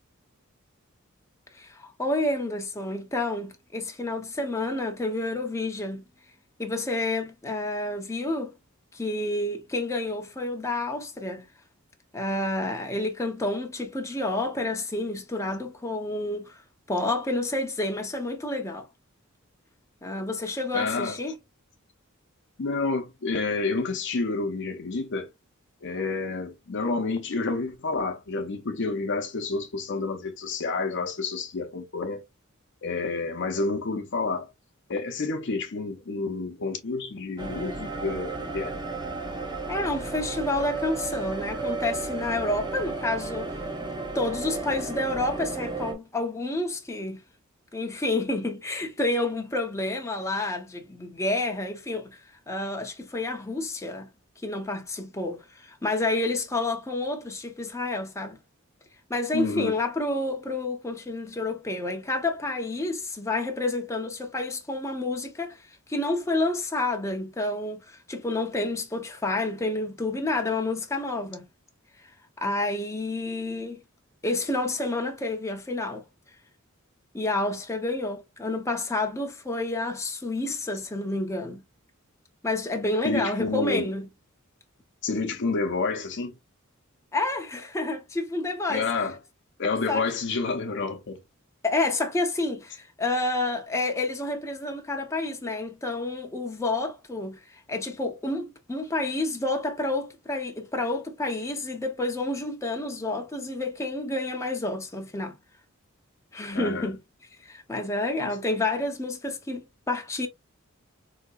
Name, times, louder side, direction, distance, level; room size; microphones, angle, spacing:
voice 1, 1.5-6.0 6.6-8.5 8.9-11.4 12.1-16.6 16.9-18.9 20.0-21.4 39.7-43.6 44.1-47.2 47.7-52.2 52.5-54.1 54.4-58.4 59.1-65.6 65.9-71.5 72.4-73.8 74.2-76.0 77.1-81.6 82.4-84.1 87.1-88.8 89.9-90.0 91.6-105.4 106.3-107.0 107.4-109.6 109.9-110.3, left 2 dB, 15° left, 0.7 m, -29 dB
voice 2, 20.7-21.2 22.6-25.3 25.8-32.2 32.8-34.5 34.9-38.7 59.3-59.8 83.0-83.9 85.0-86.3 88.7-89.2 89.6-91.2 106.5-106.9 108.2-108.3, left 3 dB, 60° left, 0.7 m, -29 dB
sound 1, 37.4-45.9, right 3 dB, 20° right, 0.8 m, -33 dB
3.9 x 2.8 x 2.2 m
head